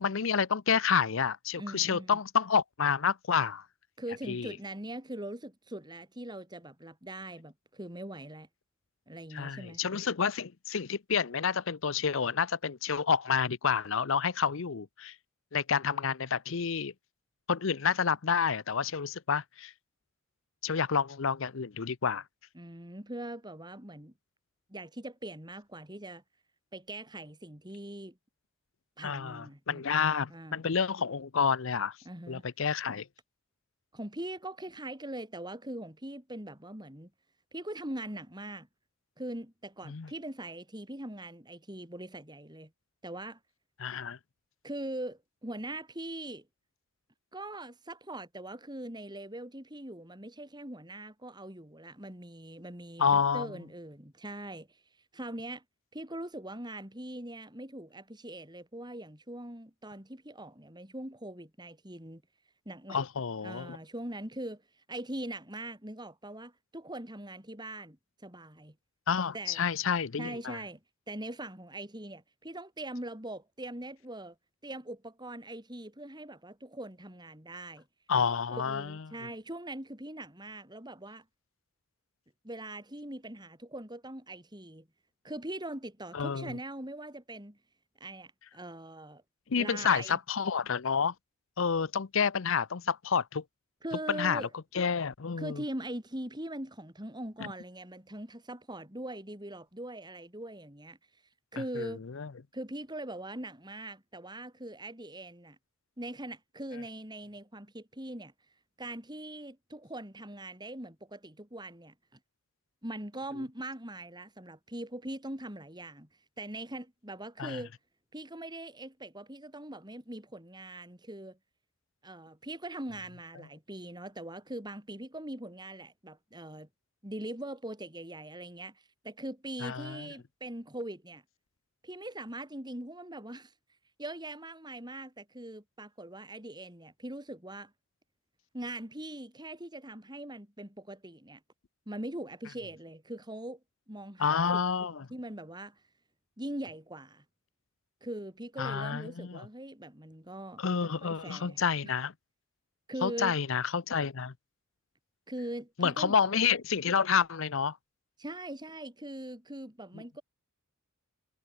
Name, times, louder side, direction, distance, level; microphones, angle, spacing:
voice 1, 0.0-3.6 4.3-4.5 9.3-15.1 15.5-16.9 17.5-19.7 20.6-22.2 29.0-32.0 32.3-33.1 39.9-40.1 43.8-44.2 53.0-53.5 62.9-63.8 69.1-70.6 78.1-79.0 86.1-86.5 89.5-91.1 91.6-93.4 94.1-94.5 94.7-95.6 97.4-97.5 101.8-102.3 117.4-117.6 129.6-130.1 144.2-145.1 148.6-149.4 150.6-152.1 153.0-154.3 155.8-157.8, left 6 dB, 60° left, 0.6 m, -29 dB
voice 2, 1.6-2.2 4.0-8.5 9.1-9.8 22.5-24.1 24.7-26.2 26.7-28.2 29.0-29.8 30.3-30.6 32.1-32.5 33.9-37.1 37.5-38.7 39.2-42.7 43.0-43.4 44.6-46.5 47.3-54.8 55.1-55.6 55.9-62.2 62.7-63.0 63.4-68.0 68.2-68.7 69.3-69.6 70.2-70.8 71.1-74.4 74.6-77.8 78.5-81.2 82.4-84.9 85.2-87.6 88.0-89.2 89.6-90.2 93.8-94.5 95.4-101.0 101.5-102.0 102.5-105.6 106.0-108.3 108.8-111.9 112.8-116.1 116.4-117.7 118.1-121.4 122.0-126.7 127.0-131.2 131.8-133.5 134.0-137.7 138.5-141.4 141.9-143.6 143.9-144.4 144.8-145.8 146.4-147.2 148.0-150.6 151.0-151.6 152.9-153.3 155.3-156.1 158.2-160.2, right 1 dB, 20° right, 5.6 m, -42 dB
head